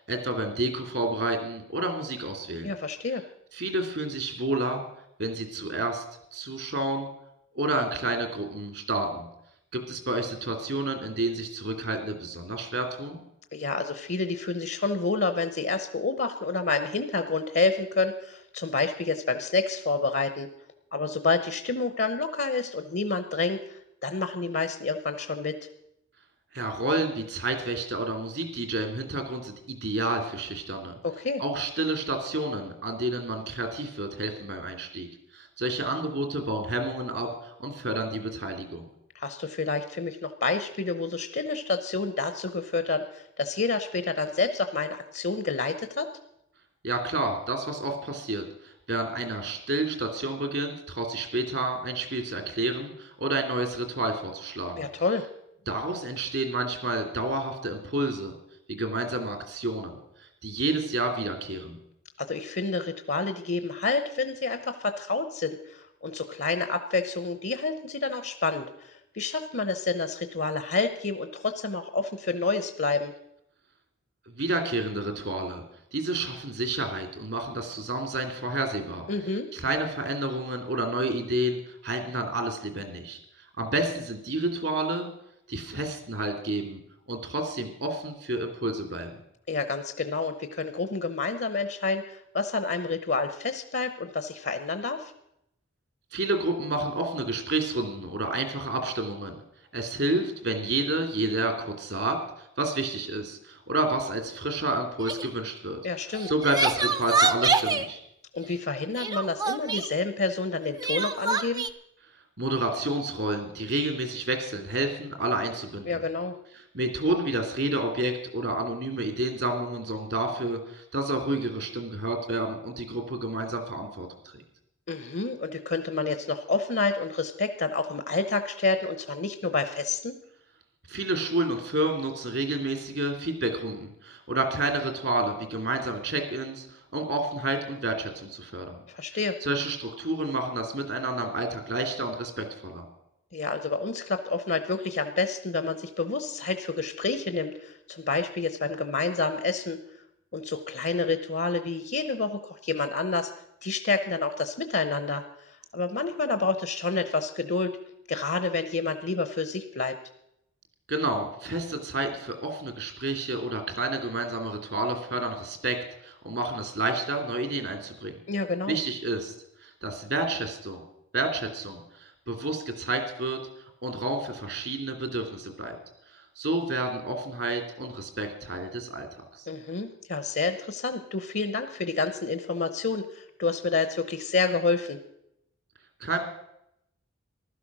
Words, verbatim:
etwa beim Deko vorbereiten oder Musik Ja, auswählen. verstehe. Viele fühlen sich wohler, wenn sie zuerst zuschauen oder in kleine Gruppen starten. Gibt es bei euch Situationen, in denen sich Zurückhaltende besonders schwer tun? Ja, also viele, die fühlen sich schon wohler, wenn sie erst beobachten oder mal im Hintergrund helfen können, zum Beispiel jetzt beim Snacks vorbereiten. Aber sobald die Stimmung dann locker ist und niemand drängt, dann machen die meisten irgendwann schon mit. Ja, Rollen wie Zeitwächter oder Musik-D J im Hintergrund sind ideal für Schüchterne. Okay. Auch stille Stationen, an denen man kreativ wird, helfen beim Einstieg. Solche Angebote bauen Hemmungen ab und fördern die Beteiligung. Hast du vielleicht für mich noch Beispiele, wo so stille Stationen dazu geführt haben, dass jeder später dann selbst auch mal eine Aktion geleitet hat? Ja klar, das was oft passiert. Wer an einer stillen Station beginnt, traut sich später ein Spiel zu erklären oder ein neues Ritual vorzuschlagen. Ja, toll. Daraus entstehen manchmal dauerhafte Impulse, wie gemeinsame Aktionen, die jedes Jahr wiederkehren. Also ich finde, Rituale, die geben Halt, wenn sie einfach vertraut sind. Und so kleine Abwechslungen, die halten sie dann auch spannend. Wie schafft man es denn, dass Rituale Halt geben und trotzdem auch offen für Neues bleiben? Wiederkehrende Rituale, diese schaffen Sicherheit und machen das Zusammensein vorhersehbar. Mhm. Kleine Veränderungen oder neue Ideen halten dann alles lebendig. Am besten sind die Rituale, die festen Halt geben und trotzdem offen für Impulse bleiben. Ja, ganz genau. Und wir können Gruppen gemeinsam entscheiden, was an einem Ritual festbleibt und was sich verändern darf. Viele Gruppen machen offene Gesprächsrunden oder einfache Abstimmungen. Es hilft, wenn jede, jeder kurz sagt, was wichtig ist oder was als frischer Impuls gewünscht wird. Ja, stimmt. So bleibt das Ritual für alle stimmig. Und wie verhindert man, dass immer dieselben Personen dann den Ton auch angeben? Moderationsrollen, die regelmäßig wechseln, helfen, alle Ja, einzubinden. genau. Methoden wie das Redeobjekt oder anonyme Ideensammlungen sorgen dafür, dass auch ruhigere Stimmen gehört werden und die Gruppe gemeinsam Verantwortung trägt. Mhm. Und wie könnte man jetzt noch Offenheit und Respekt dann auch im Alltag stärken und zwar nicht nur bei Festen? Viele Schulen und Firmen nutzen regelmäßige Feedbackrunden oder kleine Rituale wie gemeinsame Check-ins, um Offenheit und Wertschätzung zu fördern. Verstehe. Solche Strukturen machen das Miteinander im Alltag leichter und respektvoller. Ja, also bei uns klappt Offenheit wirklich am besten, wenn man sich bewusst Zeit für Gespräche nimmt, zum Beispiel jetzt beim gemeinsamen Essen und so kleine Rituale wie jede Woche kocht jemand anders, die stärken dann auch das Miteinander. Aber manchmal, da braucht es schon etwas Geduld, gerade wenn jemand lieber für sich bleibt. Genau, feste Zeiten für offene Gespräche oder kleine gemeinsame Rituale fördern Respekt und machen es leichter, neue Ideen einzubringen. Ja, genau. Wichtig ist, dass Wertschätzung, Wertschätzung bewusst gezeigt wird und Raum für verschiedene Bedürfnisse bleibt. So werden Offenheit und Respekt Teil des Alltags. Mhm. Ja, sehr interessant. Du, vielen Dank für die ganzen Informationen. Du hast mir da jetzt wirklich sehr geholfen. Kein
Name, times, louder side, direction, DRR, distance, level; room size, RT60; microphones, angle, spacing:
voice 1, 0.0-2.7 3.5-4.8 5.2-6.0 6.3-7.1 7.5-9.3 9.7-13.2 26.5-30.9 31.4-38.9 46.8-48.5 48.9-54.9 55.7-58.3 58.7-60.0 60.4-61.8 74.3-75.6 75.9-79.1 79.5-83.2 83.6-85.1 85.5-86.8 87.1-89.1 96.1-99.4 99.7-102.2 102.6-105.8 106.3-108.0 112.4-116.0 116.7-124.1 124.3-124.4 130.9-136.7 136.9-138.8 139.4-142.9 160.9-168.2 168.7-169.3 169.6-170.8 171.1-173.4 173.8-175.8 176.4-179.1 179.4-179.5 186.0-186.2, right 2 dB, 65° right, 6 dB, 2.7 m, -30 dB
voice 2, 2.6-3.2 13.5-20.5 20.9-25.6 31.0-31.4 39.1-46.1 54.8-55.3 62.2-73.1 79.1-79.5 89.5-95.1 105.8-106.3 108.3-111.7 115.9-116.4 124.9-130.1 138.9-139.4 143.3-149.8 150.3-153.3 153.6-157.8 158.1-159.9 168.3-168.8 179.5-185.0, left 4 dB, 55° left, 10 dB, 0.8 m, -28 dB
Crying sobbing, 105.0-105.3 106.1-107.9 109.0-109.9 110.8-111.7, right 4 dB, 20° right, 0.6 m, -25 dB
15.0 x 12.0 x 6.1 m, 0.79 s
head